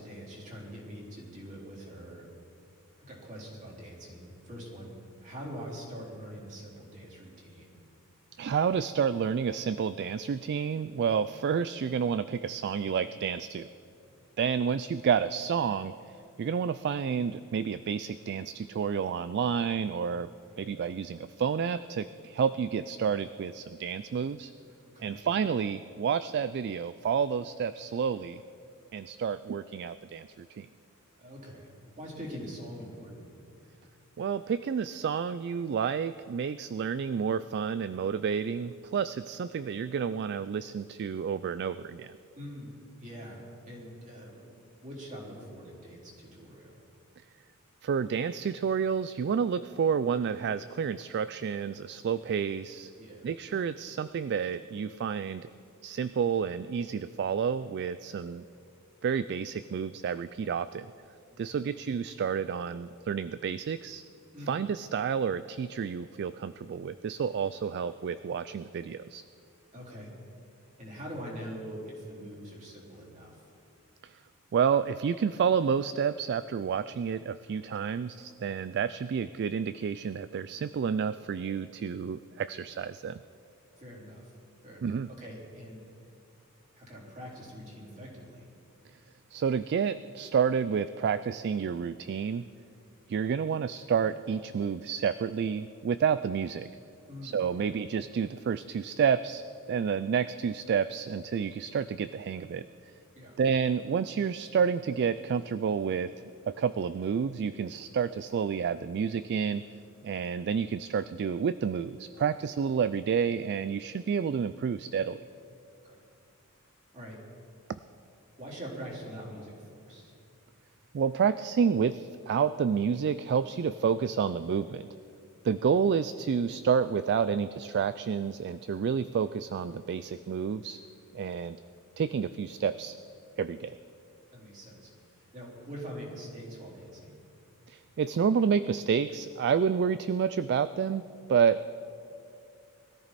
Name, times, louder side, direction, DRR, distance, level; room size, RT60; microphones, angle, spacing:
voice 1, 0.0-2.3 3.1-4.9 5.2-7.7 14.0-14.2 20.4-20.6 24.8-25.2 31.2-33.3 42.4-46.8 53.0-53.3 61.3-61.5 64.3-64.5 69.7-70.1 70.8-73.5 83.8-84.3 84.6-85.9 86.8-88.5 97.1-97.8 103.1-103.4 115.8-116.0 116.9-117.2 118.4-120.2 134.3-137.2, equal, 35° right, -4 dB, 3.8 m, -44 dB
voice 2, 8.4-13.7 14.4-15.9 16.4-20.3 20.6-24.5 25.0-28.4 28.9-30.7 34.2-42.1 47.8-52.9 53.2-55.5 55.8-58.4 59.0-60.9 61.4-64.0 64.5-69.2 74.0-74.1 74.5-83.2 84.8-85.1 89.3-92.4 93.1-96.7 97.2-99.4 99.7-102.6 103.4-106.1 106.5-109.6 110.0-115.2 120.9-124.9 125.4-130.8 131.1-131.6 132.0-133.0 133.4-133.8 137.7-141.0 141.3-141.7, right 7 dB, 50° right, 14 dB, 0.3 m, -29 dB
21.5 x 13.5 x 4.2 m, 2.5 s
head